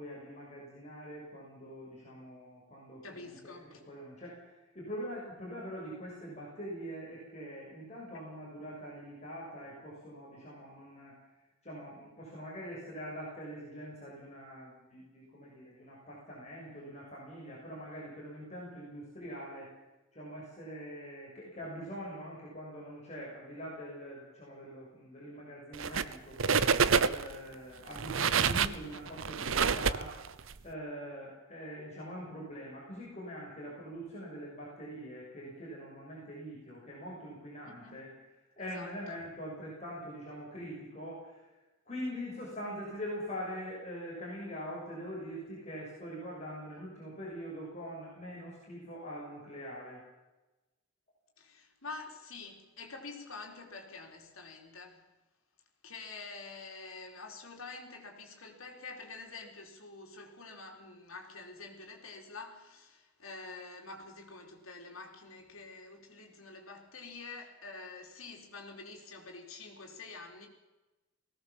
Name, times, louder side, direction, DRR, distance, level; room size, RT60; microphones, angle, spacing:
voice 1, 0.0-3.5 3.9-4.4 4.7-11.2 11.6-19.7 20.1-30.1 30.6-38.1 38.6-41.5 41.8-50.0, equal, 30° left, -4 dB, 6.5 m, -43 dB
voice 2, 3.0-3.8 37.6-38.1 38.6-39.2 51.4-55.0 55.8-70.5, left 3 dB, 80° left, 2 dB, 4.2 m, -47 dB
sound 1, 25.7-26.1 26.4-27.4 27.9-30.5, right 6 dB, 70° right, 0.8 m, -28 dB
20.5 x 17.5 x 7.4 m, 1.1 s
head